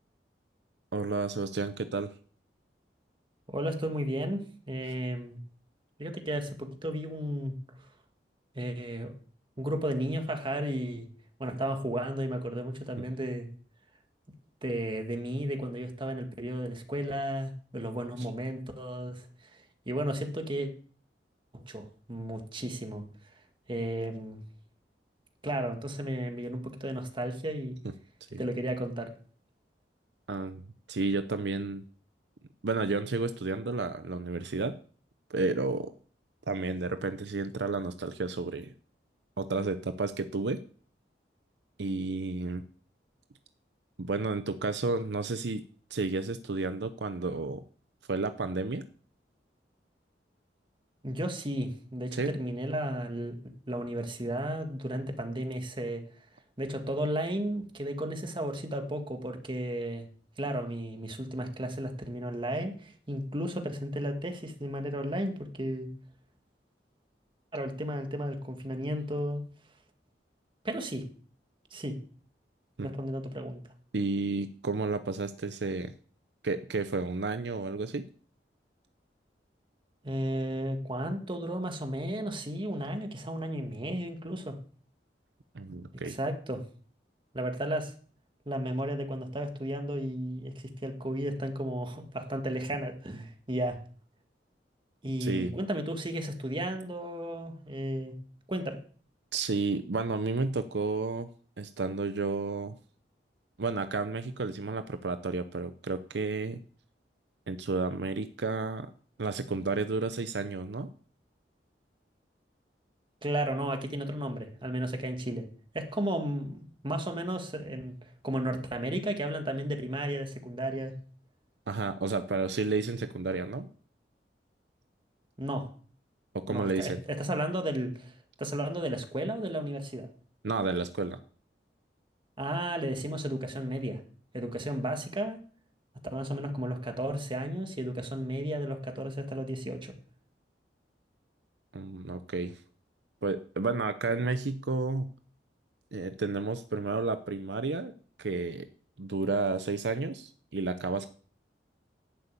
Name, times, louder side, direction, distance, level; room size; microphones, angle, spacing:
voice 1, 0.9-2.1 18.2-18.3 28.3-28.4 30.3-30.6 30.9-31.8 32.6-34.8 35.3-35.9 36.5-38.7 39.4-40.6 41.8-42.6 44.0-45.6 45.9-47.6 48.1-48.8 52.1-52.3 72.8-72.9 73.9-75.9 76.4-78.1 85.5-86.2 95.2-95.5 99.3-101.3 101.6-102.8 103.6-106.6 107.5-108.9 109.2-110.9 121.7-123.7 126.3-127.0 130.4-131.2 141.7-142.6 143.2-145.1 145.9-147.9 148.2-148.7 149.0-151.1, right 3 dB, 75° right, 0.7 m, -31 dB
voice 2, 3.5-5.4 6.0-7.5 8.6-9.1 9.6-11.1 11.4-13.5 14.6-20.7 21.5-23.1 23.7-24.4 25.4-27.8 28.3-29.1 51.0-56.1 56.6-60.1 60.4-65.9 67.5-69.5 70.6-71.1 71.7-72.0 72.8-73.6 80.0-84.6 86.0-86.7 87.3-87.9 88.5-93.8 95.0-98.2 98.5-98.8 113.2-115.5 115.7-118.0 118.2-120.9 125.4-125.7 126.5-130.1 132.4-134.0 134.3-135.4 136.1-139.9, right 1 dB, 30° right, 1.7 m, -34 dB
11.5 x 6.7 x 8.4 m
head